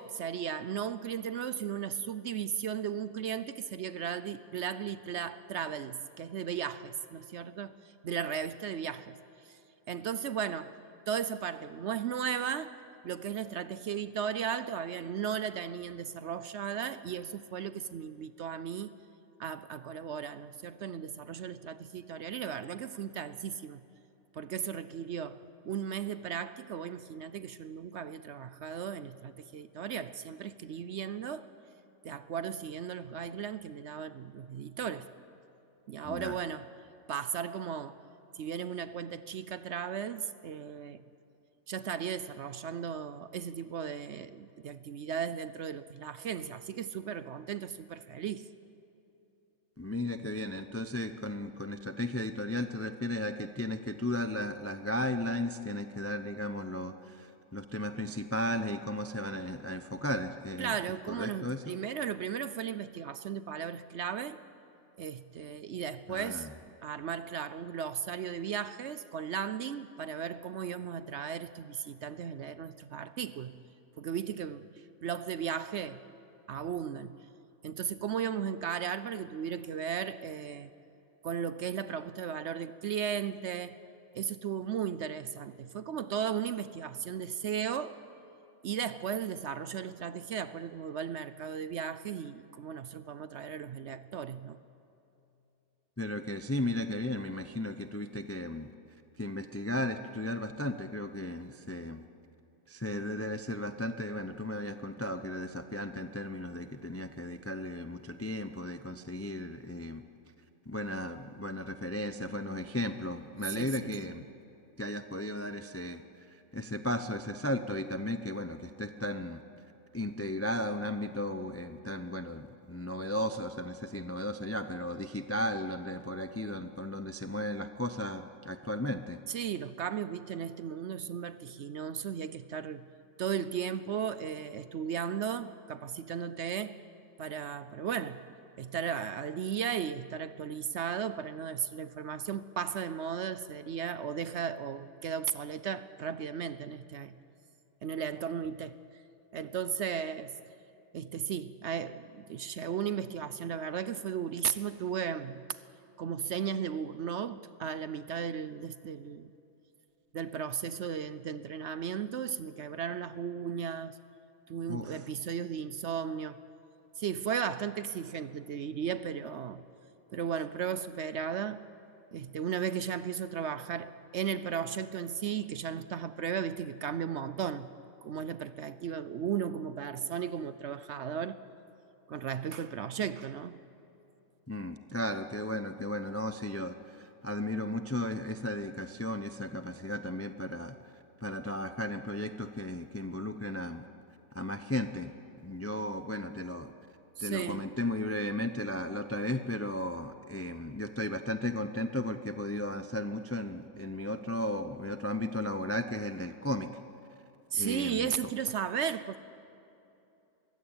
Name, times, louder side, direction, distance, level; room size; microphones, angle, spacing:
voice 1, 0.0-7.8 8.0-9.1 9.5-9.6 9.9-10.7 11.1-12.8 13.0-19.0 19.4-23.8 24.3-31.5 32.0-35.1 35.9-36.7 37.1-38.0 38.4-41.0 41.7-48.4 60.6-64.4 65.0-66.5 66.8-73.6 74.0-74.7 75.0-76.0 76.5-77.2 77.6-80.7 81.2-83.8 84.1-88.0 88.6-94.6 113.5-113.9 129.3-132.9 133.2-136.8 137.2-138.2 138.6-147.2 147.8-148.8 149.3-150.4 150.9-155.4 156.0-159.3 160.1-163.9 164.5-166.4 167.0-169.6 170.1-171.6 172.1-177.7 178.0-181.4 182.1-183.6 197.2-197.7 207.5-209.2, right 8 dB, 60° right, 0.8 m, -35 dB
voice 2, 36.0-36.4 49.8-60.8 61.1-61.8 66.1-66.5 96.0-98.7 99.2-102.0 102.7-110.0 110.7-114.2 114.8-116.0 116.5-119.4 119.9-129.2 164.7-165.0 184.5-190.7 191.2-193.8 194.3-195.1 195.4-196.7 197.2-206.7 207.6-208.1, left 1 dB, 20° left, 0.3 m, -35 dB
22.5 x 16.0 x 8.9 m
omnidirectional pair, 1.5 m